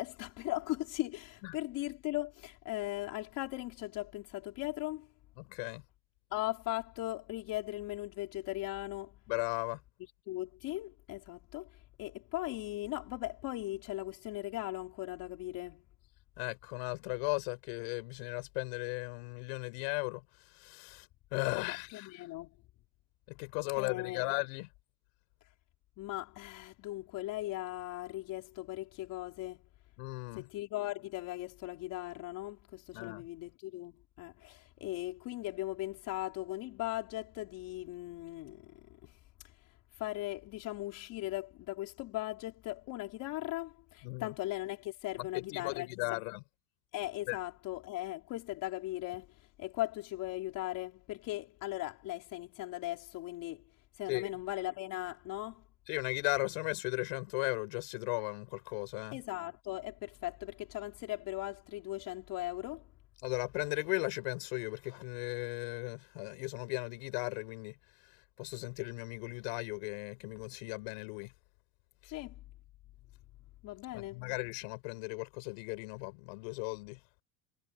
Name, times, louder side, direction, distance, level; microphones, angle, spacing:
voice 1, 0.0-5.1 6.3-9.2 10.3-11.7 12.0-15.8 21.6-22.5 23.8-24.2 26.0-29.6 30.3-38.7 39.0-39.1 40.0-46.2 46.9-49.3 49.6-53.6 54.0-55.6 59.1-62.9 72.1-72.3 73.6-74.2, left 16 dB, 50° left, 4.2 m, -38 dB
voice 2, 5.4-5.8 9.3-9.8 16.4-20.2 20.5-22.3 23.3-24.7 30.0-30.5 32.9-33.2 44.0-44.3 45.2-46.4 47.3-47.4 54.1-54.3 55.9-59.2 63.2-67.7 68.4-71.3 73.9-77.0, left 33 dB, 75° left, 5.7 m, -36 dB
supercardioid pair, 140°, 40 cm